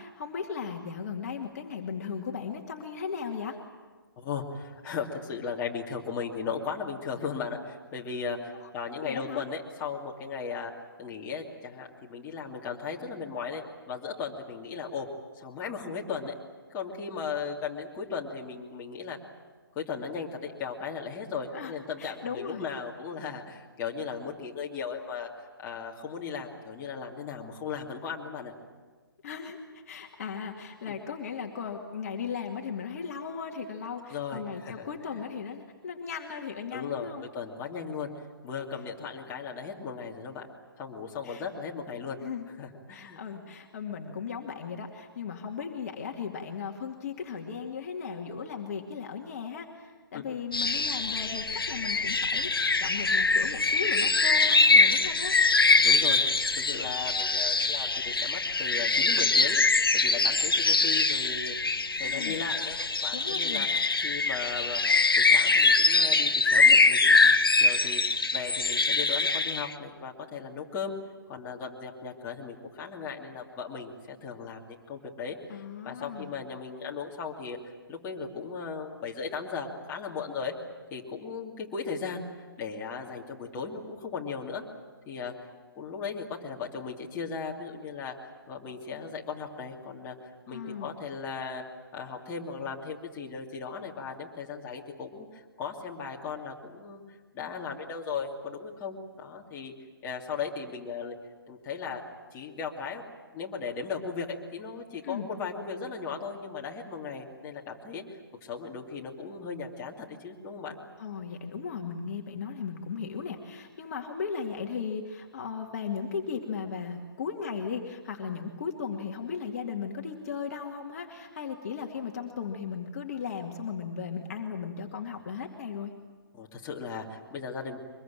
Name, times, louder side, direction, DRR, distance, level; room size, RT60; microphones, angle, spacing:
voice 1, 0.0-3.6 9.0-9.4 21.5-21.7 22.0-22.7 29.2-37.2 41.2-41.4 42.2-42.4 42.9-55.4 62.0-62.4 63.1-63.7 75.5-76.3 90.5-90.9 105.0-105.3 111.0-125.9, left 6 dB, 40° left, 2 dB, 2.2 m, -36 dB
voice 2, 4.2-10.7 11.0-15.1 15.3-16.3 16.7-19.2 19.7-28.5 30.9-31.0 34.1-34.9 35.1-35.2 36.7-38.1 38.4-40.5 40.8-42.2 42.5-43.2 50.1-50.3 55.7-56.2 56.6-59.6 59.9-61.5 62.0-63.7 64.0-64.8 65.1-68.0 68.3-71.0 71.3-77.6 77.9-80.5 80.9-82.3 82.6-84.6 85.1-85.3 85.7-88.1 88.5-90.2 90.5-91.6 91.9-99.7 100.0-101.1 101.5-102.0 102.3-103.0 103.3-110.8 126.3-127.8, left 5 dB, 20° left, -2 dB, 2.7 m, -37 dB
sound 1, 50.5-69.7, left 3 dB, 70° left, 1.3 m, -23 dB
24.0 x 22.0 x 8.9 m, 1.4 s
figure-of-eight pair, 135°, 12 cm